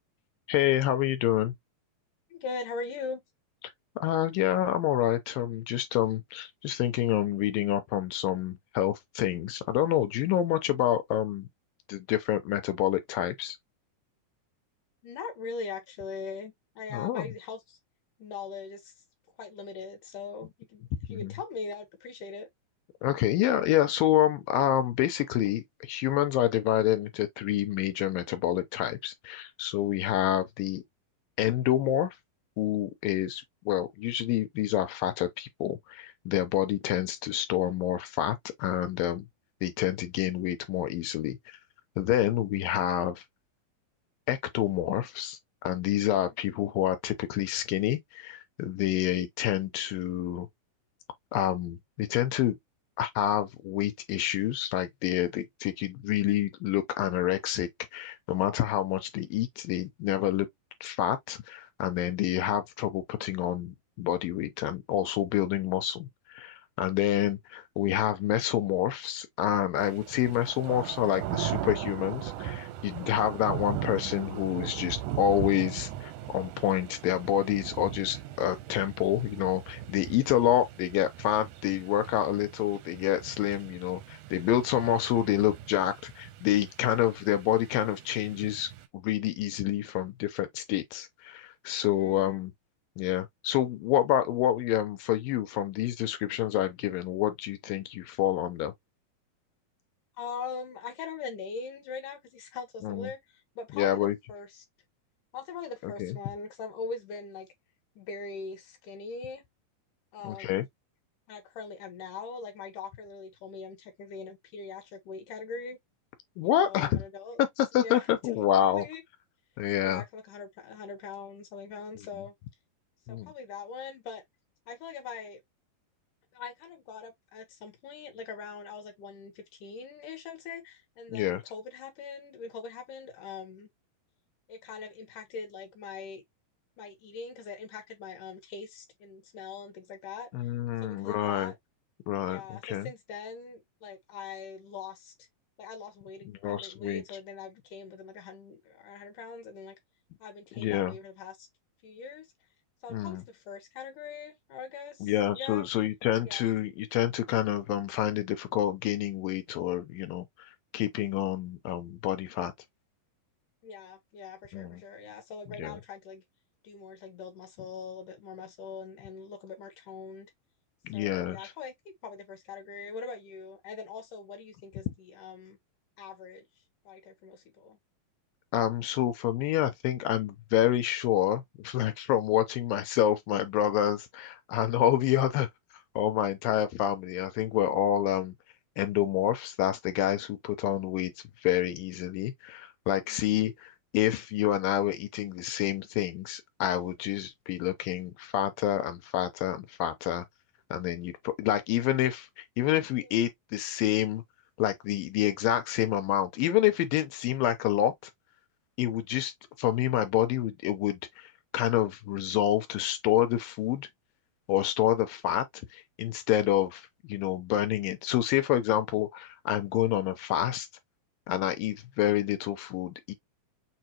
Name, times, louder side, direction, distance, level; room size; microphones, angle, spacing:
voice 1, 0.5-1.5 4.0-11.5 11.9-13.6 16.9-17.3 21.1-21.3 23.0-30.8 31.4-32.2 32.6-39.3 39.6-41.6 42.0-43.2 44.3-50.5 51.3-52.6 53.0-60.5 60.8-92.5 93.0-98.7 102.8-103.1 103.7-104.2 105.8-106.2 110.2-110.7 116.4-117.0 117.4-118.9 119.6-120.0 123.1-123.3 131.1-131.4 140.3-141.5 142.1-142.9 146.4-147.0 150.6-150.9 152.9-153.2 155.0-162.5 164.5-164.8 165.6-165.8 170.8-171.5 178.5-185.5 186.0-188.4 188.8-191.1 191.4-200.3 200.7-204.2 204.6-207.9 208.8-209.3 209.6-213.9 214.5-215.5 215.7-220.7 221.3-223.1, left 12 dB, 85° left, 2.5 m, -28 dB
voice 2, 2.3-3.2 15.0-17.8 18.2-18.9 19.4-22.5 46.2-46.3 92.0-92.4 100.2-104.6 105.3-107.5 108.0-109.4 110.1-110.7 111.3-115.8 116.4-117.4 117.8-118.1 118.7-119.0 119.8-122.3 123.1-124.2 124.7-125.4 126.3-133.7 134.5-136.2 136.8-140.3 140.8-141.6 142.2-145.1 145.6-149.8 150.2-151.5 151.8-152.3 152.8-155.7 156.2-156.5 163.6-166.2 166.6-170.3 170.9-171.7 172.0-175.6 176.0-176.4 176.8-177.8 193.1-193.3 201.8-201.9, left 5 dB, 65° left, 2.8 m, -41 dB
sound 1, 69.8-88.9, right 13 dB, 75° right, 1.8 m, -39 dB
6.7 x 2.5 x 2.9 m
omnidirectional pair, 4.2 m